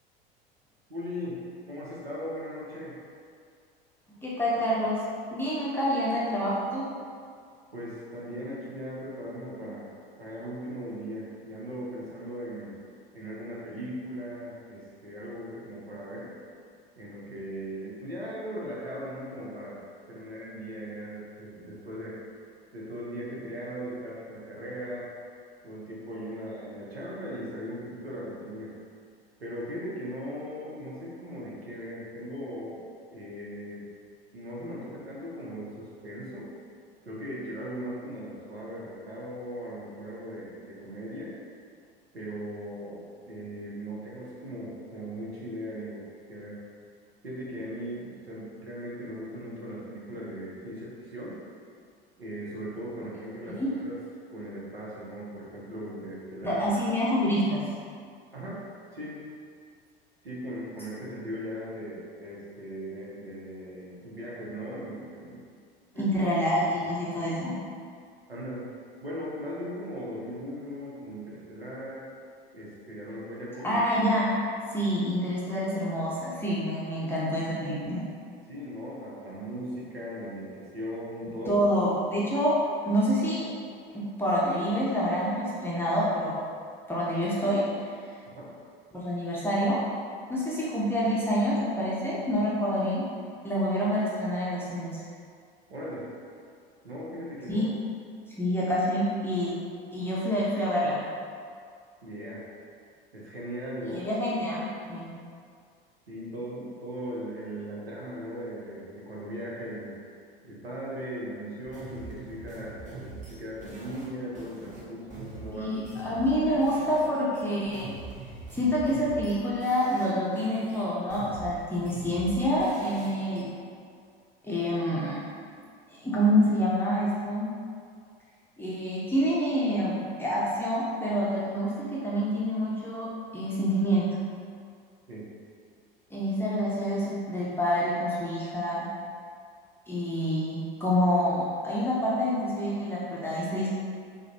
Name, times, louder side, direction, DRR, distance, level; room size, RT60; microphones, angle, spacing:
voice 1, 0.9-1.4 1.7-2.9 7.7-9.9 10.2-12.7 13.1-16.3 17.0-19.8 20.1-22.1 22.7-25.1 25.6-28.7 29.4-32.8 33.1-33.9 34.3-36.5 37.0-41.3 42.1-46.6 47.2-51.4 52.2-54.0 54.3-56.8 58.3-58.6 58.9-59.2 60.2-65.4 65.9-66.0 66.8-67.3 68.3-68.7 69.0-72.0 72.5-74.1 78.5-81.6 88.2-88.5 95.7-96.0 96.8-97.7 102.0-102.4 103.1-104.0 106.1-109.9 110.4-115.7 135.1-135.3, equal, 80° right, -6 dB, 0.9 m, -38 dB
voice 2, 4.2-5.0 5.3-6.8 53.6-53.7 56.4-57.6 65.9-67.5 73.6-74.3 74.7-78.1 81.5-82.6 82.8-83.5 83.9-86.3 86.9-87.6 88.9-89.8 90.3-93.0 93.4-95.0 97.5-97.7 98.4-99.5 99.9-101.0 103.8-105.1 115.5-118.0 118.5-123.5 124.4-125.2 125.9-127.5 128.6-133.1 133.3-134.1 136.1-138.8 139.9-143.7, equal, 5° left, -8 dB, 0.6 m, -27 dB
sound 1, 111.7-117.1 117.3-120.1 120.3-123.4, right 3 dB, 25° right, 0.8 m, -44 dB
5.0 x 2.3 x 2.7 m, 2.2 s
figure-of-eight pair, 75°, 30 cm